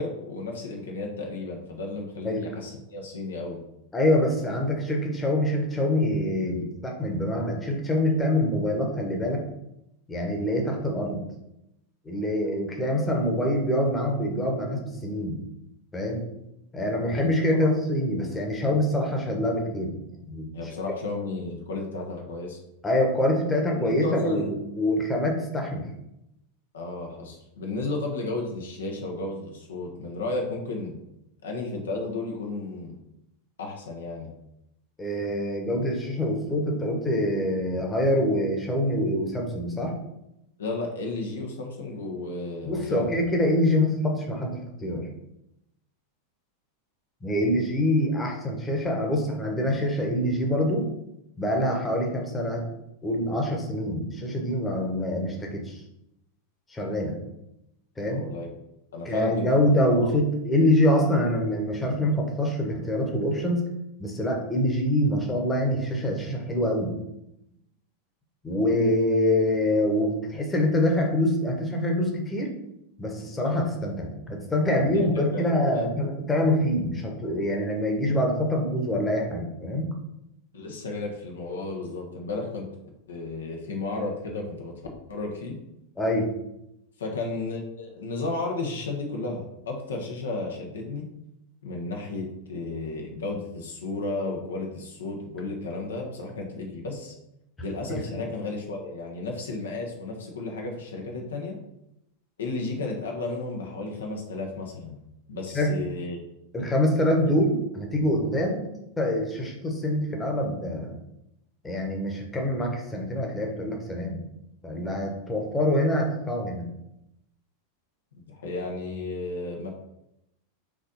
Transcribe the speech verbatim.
ونفس الامكانيات تقريبا، فده اللي مخليني حاسس ان هي صيني قوي. ايوه بس عندك شركه شاومي، شركه شاومي بتستحمل، بمعنى شركه شاومي بتعمل موبايلات خلي بالك، يعني اللي هي تحت الارض، اللي تلاقي مثلا موبايل بيقعد معاهم، بيقعد مع ناس بالسنين، فاهم؟ انا ما بحبش كده كده الصيني، بس يعني شاومي الصراحه شهد لها بالخير يعني. هي بصراحه شاومي الكواليتي بتاعتها كويسه. ايوه الكواليتي بتاعتها كويسه بالنسبه و... طيب. والخامات تستحمل. اه حصل. بالنسبه طب لجوده الشاشه وجوده الصوت، من رايك ممكن انهي في الثلاثه دول يكون احسن يعني؟ آه، جوده الشاشه والصوت، انت قلت آه، هاير وشاومي وسامسونج صح؟ لا لا، ال جي وسامسونج و... بص هو كده وشاومي. كده ال جي ما تتحطش مع حد في اختيار. ال جي احسن شاشه. بص احنا عندنا شاشه ال جي برضو بقى لها حوالي كام سنه، قول عشر سنين، الشاشه دي ما ما ما اشتكتش، شغاله، طب فاهم؟ والله انا فعلا من كجوده وصوت ال جي اصلا انا م- مش عارف ليه ما حطيتهاش في الاختيارات والاوبشنز، بس لا ال جي ما شاء الله يعني الشاشه الشاشه حلوه قوي، و... وتحس ان انت دافع فلوس، هتدفع فيها فلوس كتير، بس الصراحه هتستمتع، هتستمتع بيه، دي وغير كده حاجه. انت تعمل فيه مش هت... يعني لما يجيش بعد فتره تبوظ ولا اي حاجه، فاهم؟ لسه جايلك في الموضوع ده بالظبط. امبارح كنت في معرض كده كنت بتفرج فيه، ايوه. فكان نظام عرض الشاشات دي كلها اكتر شاشة شدتني من ناحية آه، جودة الصورة وكواليتي الصوت وكل الكلام ده بصراحة كانت ال جي. بس للأسف سعرها كان غالي شوية، يعني نفس المقاس ونفس كل حاجة في الشركات التانية، ال جي كانت أغلى منهم بحوالي خمس تلاف مثلا. بس شايف آه، ال خمس تلاف دول هتيجي قدام، الشاشات الصيني في الاغلب يعني مش هتكمل معاك السنتين وهتلاقيها بتقول لك سلام، فاللي هتوفره هنا هتدفعه هنا. يعني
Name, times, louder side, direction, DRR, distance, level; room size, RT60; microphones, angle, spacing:
voice 1, 0.0-3.6 17.6-17.7 20.5-22.6 23.7-24.5 26.7-31.0 31.4-33.0 33.6-34.3 40.6-43.2 58.1-58.5 58.9-59.6 74.9-75.5 75.7-75.8 80.5-82.7 83.1-84.7 85.1-85.6 87.0-91.0 91.6-97.1 97.6-101.6 102.4-104.9 105.3-106.2 107.2-107.3 118.3-119.7, left 3 dB, 65° left, 1 dB, 1.1 m, -33 dB
voice 2, 3.9-9.4 10.1-11.2 12.0-15.4 15.9-16.2 16.7-20.0 20.2-20.5 22.8-25.9 35.0-39.9 42.6-45.1 47.2-50.8 51.4-52.7 53.0-55.8 56.7-57.2 58.0-58.2 59.0-63.6 64.0-66.9 68.4-72.5 73.0-79.9 86.0-86.3 97.9-98.0 105.5-105.7 106.5-108.6 109.0-111.0 111.6-114.2 114.6-116.6, left 1 dB, 15° left, 1 dB, 1.3 m, -25 dB
5.0 x 3.6 x 5.4 m, 0.84 s
figure-of-eight pair, 90°, 0 cm